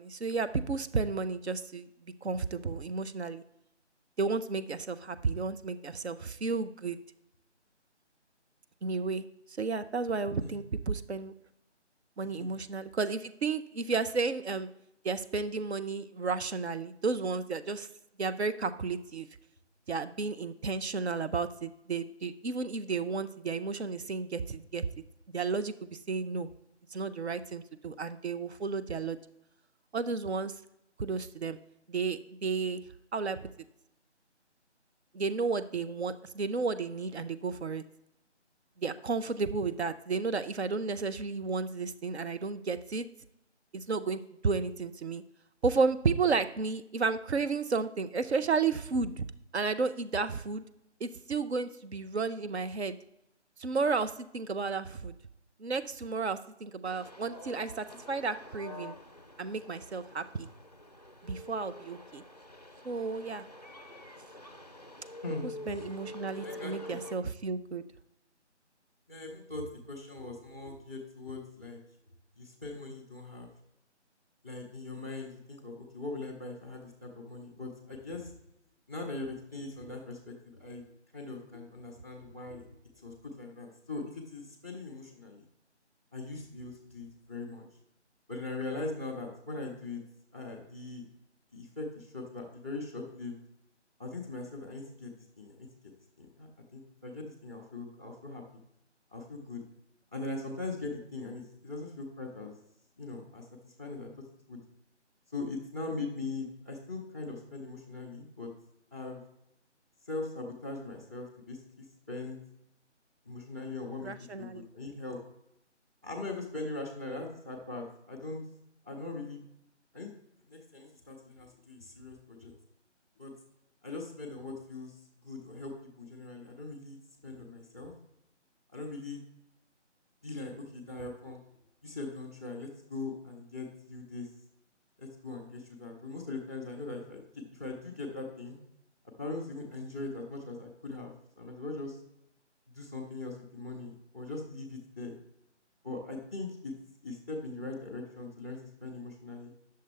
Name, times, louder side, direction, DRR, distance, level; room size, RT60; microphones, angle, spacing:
voice 1, 0.0-3.4 4.2-7.0 8.8-9.3 9.6-11.3 12.2-14.7 15.0-17.9 18.2-19.3 19.9-24.9 25.3-26.5 26.9-29.2 29.9-30.5 31.0-31.6 31.9-32.8 33.1-33.5 35.1-37.8 38.8-43.1 43.7-45.2 45.6-49.3 49.5-50.6 51.0-53.0 53.6-55.1 55.6-59.0 59.4-60.5 61.2-62.2 62.8-63.5 65.7-67.8 114.0-114.6, right 4 dB, 65° right, 11 dB, 0.6 m, -32 dB
sound 1, 56.8-67.2, left 1 dB, 35° left, 0.4 m, -47 dB
voice 2, 65.2-65.8 66.3-67.0 69.1-71.8 72.4-73.5 74.4-78.3 78.9-80.8 81.1-82.6 83.0-85.4 86.1-87.6 88.3-90.0 90.3-91.1 91.5-93.4 94.0-95.7 96.2-98.6 99.1-99.6 100.1-102.6 103.0-104.1 104.5-104.6 105.3-108.5 108.9-109.2 110.1-112.4 113.2-115.2 116.0-118.4 118.8-119.4 119.9-120.1 120.5-122.5 123.2-123.3 123.8-124.9 125.2-127.0 127.2-127.9 128.7-129.2 130.2-131.4 131.8-134.3 135.0-138.6 139.2-142.0 142.7-145.2 145.8-146.7 147.0-149.5, left 3 dB, 15° right, 3 dB, 0.7 m, -41 dB
9.2 x 6.6 x 3.4 m, 0.83 s
figure-of-eight pair, 160°, 36 cm